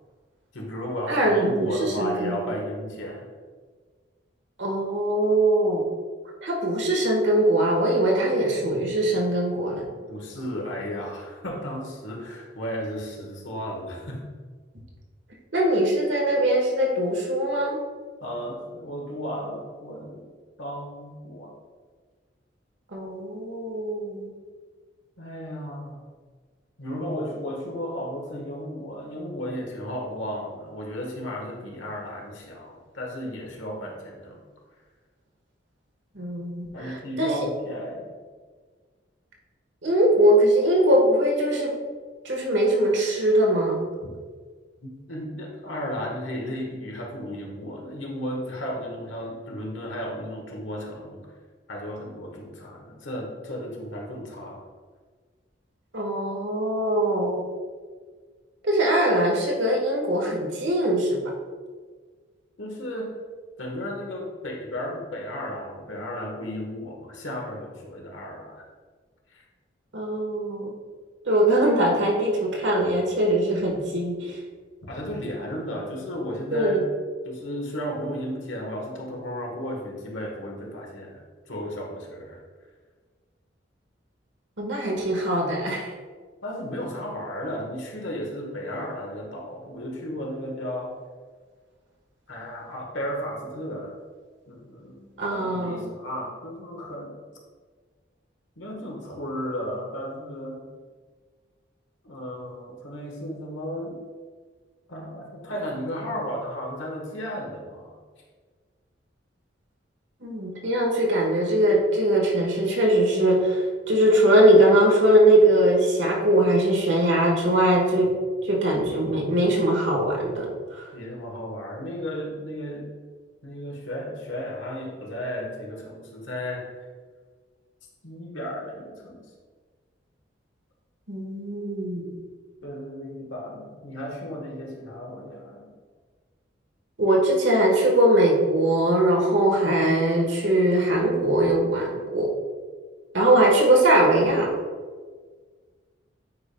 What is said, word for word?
就比如我要爱尔兰不出国的话，也是申根要办国。延签。哦，它不是申根国啊，我以为它也属于是申根国嘞。不是，哎呀，当时我也是失算了。那你是在那边是在读书吗？呃，我读完了，我刚读完。哦，哎呀，比如说我去我去过好多次英国，英国也挺好逛的，我觉得起码是比爱尔兰强，但是也需要办签证，嗯，而且机但是票不便宜。英国，可是英国不会就是就是没什么吃的吗？嗯，那爱尔兰你可以类比，还不如英国呢。英国还有那种像伦敦，还有那种中国城，它就有很多中餐的。这这的中餐更差。哦，但是爱尔兰是跟英国很近，是吧？就是整个那个北边儿不北爱尔兰嘛，北爱尔兰归英国嘛，下边儿就是所谓的爱尔兰。哦，对，我刚刚打开地图看了一下，确实是很近。啊，它都连着的。就是我现在对，就是虽然我没有英签，我要是偷偷摸摸过去，基本也不会被发现。坐个小火车儿。哦，那还挺好的。但是没有啥玩儿的。你去的也是北爱尔兰那个岛，我就去过那个叫哎呀啊贝尔法斯特。嗯，但是没嗯，啥，就是很没有挺村儿的，但是嗯，它类似什么啊泰坦尼克号吧，它好像在那建的吧。嗯，听上去感觉这个这个城市确实是，就是除了你刚刚说的那个峡谷还是悬崖之外，就就感觉没没什么好玩的。没什么好玩儿。那个那个那个悬悬崖也不在这个城市，在西边儿的一个城市。嗯，对对对，一般的。你还去过哪些其他国家呀？我之前还去过美国，然后还去韩国有玩过，然后我还去过塞尔维亚。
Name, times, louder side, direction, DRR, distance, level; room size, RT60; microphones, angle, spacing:
voice 1, 0.5-3.3 9.9-14.3 18.2-20.3 20.6-21.6 25.2-26.0 26.8-34.4 36.7-38.1 44.8-51.3 51.7-54.6 62.6-63.1 63.6-68.6 69.3-69.4 74.8-76.8 77.2-82.4 86.4-91.0 92.3-93.9 94.5-97.2 98.6-100.6 102.0-104.0 104.9-108.0 120.9-122.9 123.4-126.7 128.0-129.3 132.6-135.7, equal, 90° left, 0 dB, 1.4 m, -34 dB
voice 2, 1.1-2.4 4.6-5.8 6.4-9.8 15.5-17.8 22.9-24.3 36.1-36.7 37.2-37.5 39.8-41.7 42.2-43.8 55.9-57.4 58.6-61.3 69.9-70.7 71.2-74.3 76.5-76.8 84.6-85.9 95.2-95.8 110.2-118.1 118.4-120.8 131.1-132.0 137.0-142.3 143.1-144.5, right 1 dB, 80° right, -1 dB, 1.4 m, -21 dB
9.4 x 5.0 x 2.3 m, 1.5 s
head